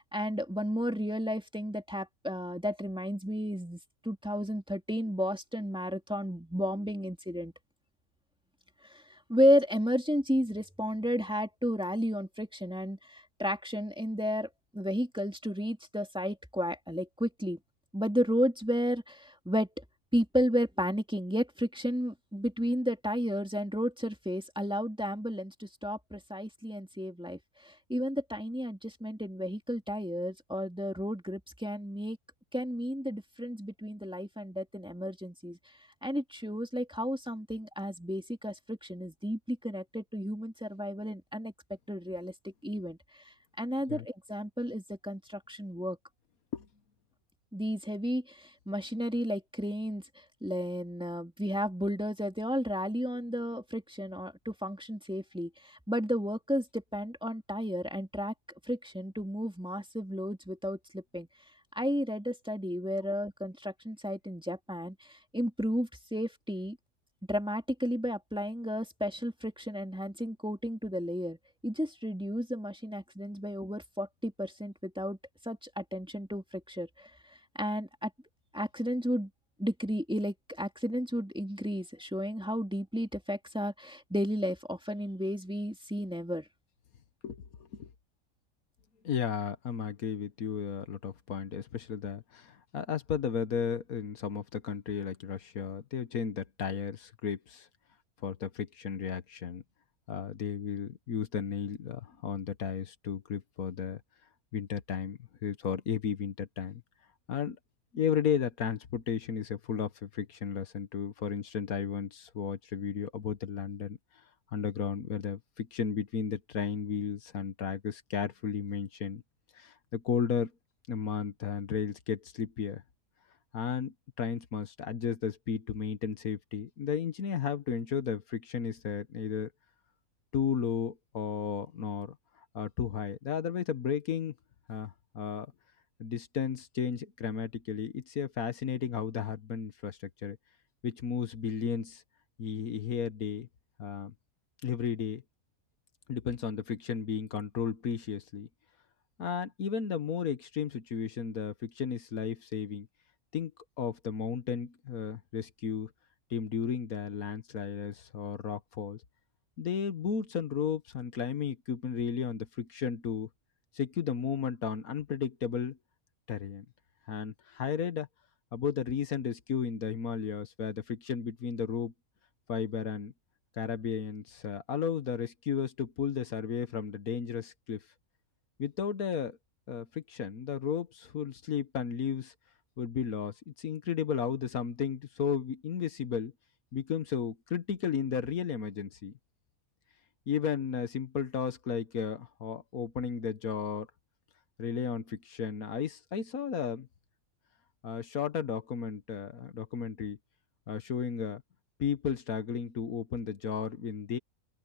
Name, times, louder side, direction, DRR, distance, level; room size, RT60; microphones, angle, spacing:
voice 1, 0.0-7.5 8.8-17.6 17.9-19.7 20.1-32.2 32.5-35.6 36.0-41.5 41.9-46.0 47.5-58.3 58.6-61.3 61.7-66.8 67.3-71.4 71.6-75.2 75.4-77.1 77.6-78.1 78.5-79.3 79.6-86.5, equal, 5° right, 2.2 m, -33 dB
voice 2, 87.2-87.9 89.0-97.7 98.2-99.6 100.1-104.0 104.5-106.8 107.3-107.6 107.9-114.0 114.5-119.2 119.6-120.5 120.9-122.8 123.5-129.5 130.3-132.2 132.5-134.3 134.7-135.5 136.0-140.4 140.8-142.0 142.4-143.5 143.8-144.1 144.6-145.2 146.1-148.5 149.2-152.9 153.3-153.5 153.8-155.9 156.3-159.0 159.6-163.3 163.7-165.8 166.3-166.6 167.1-168.1 168.5-171.9 172.5-173.1 173.6-177.8 178.6-179.4 179.7-182.3 182.8-186.3 186.7-189.1 190.3-193.9 194.6-196.9 197.8-200.2 200.7-201.4 201.8-204.2, left 7 dB, 85° left, 1.6 m, -34 dB
open air
omnidirectional pair, 1.5 m